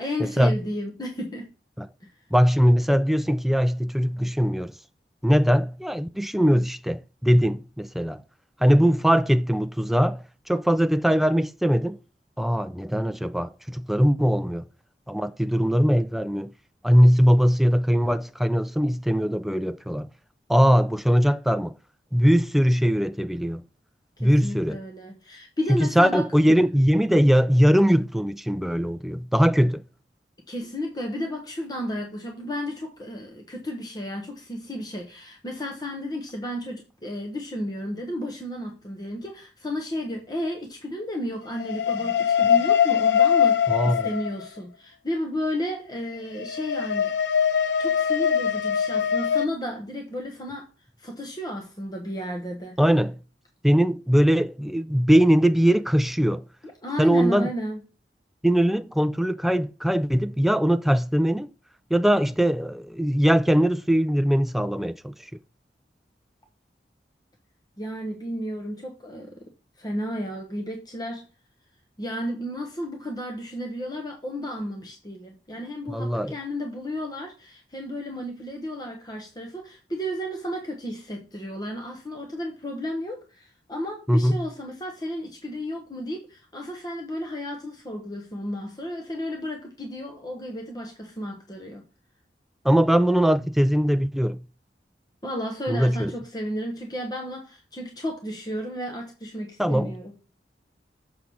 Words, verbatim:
En Mesela sevdiğim. bak, bak şimdi mesela diyorsun ki ya işte çocuk düşünmüyoruz. Neden? Ya düşünmüyoruz işte dedin mesela. Hani bu fark ettim bu tuzağı. Çok fazla detay vermek istemedim. Aa neden acaba? Çocuklarım mı olmuyor? Aa, maddi durumları mı el vermiyor? Annesi babası ya da kayınvalidesi kaynanası mı istemiyor da böyle yapıyorlar? Aa boşanacaklar mı? Bir sürü şey üretebiliyor. Bir Kesinlikle sürü. öyle. Bir de Çünkü mesela sen o bak, yerin yemi de ya- yarım yuttuğun için böyle oluyor. Daha kötü. kesinlikle. Bir de bak şuradan da yaklaşıyor. Bu bence çok e, kötü bir şey, yani çok sinsi bir şey. Mesela sen dedin ki işte ben çocuk e, düşünmüyorum dedim. Başımdan attın diyelim ki. Sana şey diyor. E içgüdün de mi yok? Annelik babalık içgüdün yok mu? Ondan mı Aa, istemiyorsun? Ve bu böyle e, şey yani çok sinir bozucu bir şey aslında. Sana da direkt böyle sana sataşıyor aslında bir yerde de. aynen. Senin böyle e, beyninde bir yeri kaşıyor. Sen Aynen ondan aynen. sinirlenip kontrolü kay- kaybedip ya onu terslemeni ya da işte e, yelkenleri suya indirmeni sağlamaya çalışıyor. Yani bilmiyorum, çok e, fena ya gıybetçiler. Yani nasıl bu kadar düşünebiliyorlar, ben onu da anlamış değilim. Yani hem bu hakkı Vallahi kendinde buluyorlar, hem böyle manipüle ediyorlar karşı tarafı. Bir de üzerine sana kötü hissettiriyorlar. Yani aslında ortada bir problem yok. Ama hı bir hı. şey olsa mesela senin içgüdün yok mu deyip aslında sen de böyle hayatını sorguluyorsun ondan sonra ve seni öyle bırakıp gidiyor, o gıybeti başkasına aktarıyor. Ama ben bunun antitezini de biliyorum. Vallahi Bunu da söylersen çok çözdüm. sevinirim. Çünkü ya ben buna çünkü çok düşüyorum ve artık düşmek Tamam. istemiyorum.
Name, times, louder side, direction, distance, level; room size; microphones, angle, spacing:
voice 1, 0.0-1.5 2.0-2.2 24.2-26.3 30.5-47.1 47.8-50.7 51.0-52.8 56.8-57.8 67.8-71.3 72.0-91.9 95.2-100.1, equal, 25° left, 1.1 m, -33 dB
voice 2, 2.3-4.7 5.2-8.2 8.6-12.0 12.4-14.6 15.1-16.5 16.8-20.1 20.5-21.7 22.1-23.6 24.2-24.8 25.7-29.8 43.7-44.1 52.8-53.2 53.6-56.4 57.0-57.5 58.4-61.5 61.9-65.1 75.9-76.3 84.1-84.4 92.6-94.4 95.7-96.1 99.6-99.9, equal, ahead, 0.4 m, -21 dB
sound 1, 41.5-44.5 46.4-49.4, left 8 dB, 80° left, 0.6 m, -22 dB
7.1 x 3.7 x 6.1 m
head